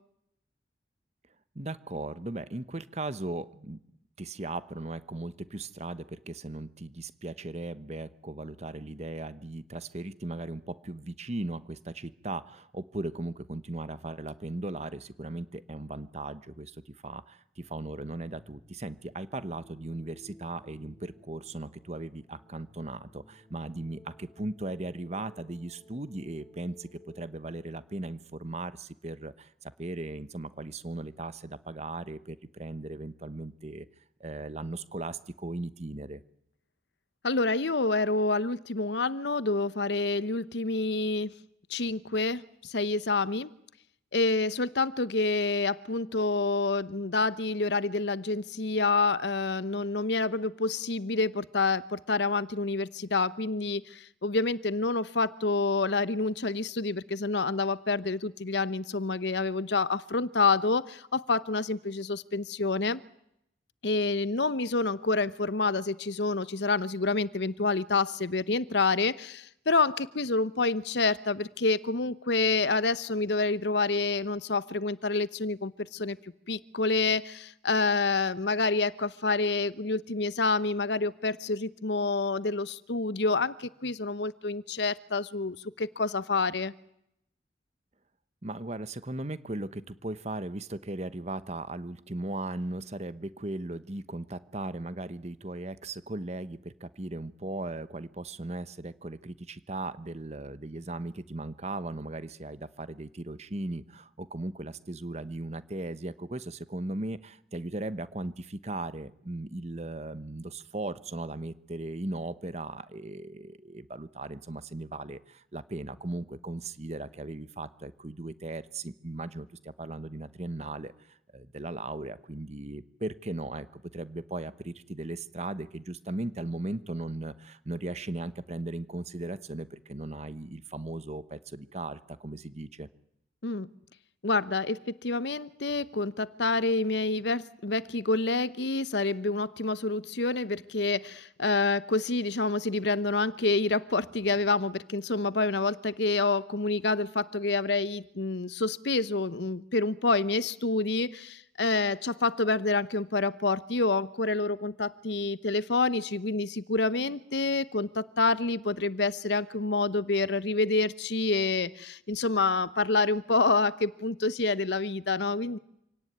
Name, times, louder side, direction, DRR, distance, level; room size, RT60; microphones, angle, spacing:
voice 1, 1.5-3.8 4.2-33.9 34.2-36.2 88.4-132.9, right 2 dB, 35° right, 15 dB, 1.0 m, -37 dB
sound 1, 17.5-27.3, equal, 10° left, 2.3 m, -58 dB
voice 2, 37.2-41.3 41.7-43.5 44.1-63.0 63.8-76.2 76.5-86.7 133.4-133.7 134.2-165.6, left 3 dB, 70° left, 17 dB, 0.9 m, -28 dB
26.5 x 18.0 x 9.4 m, 0.75 s
head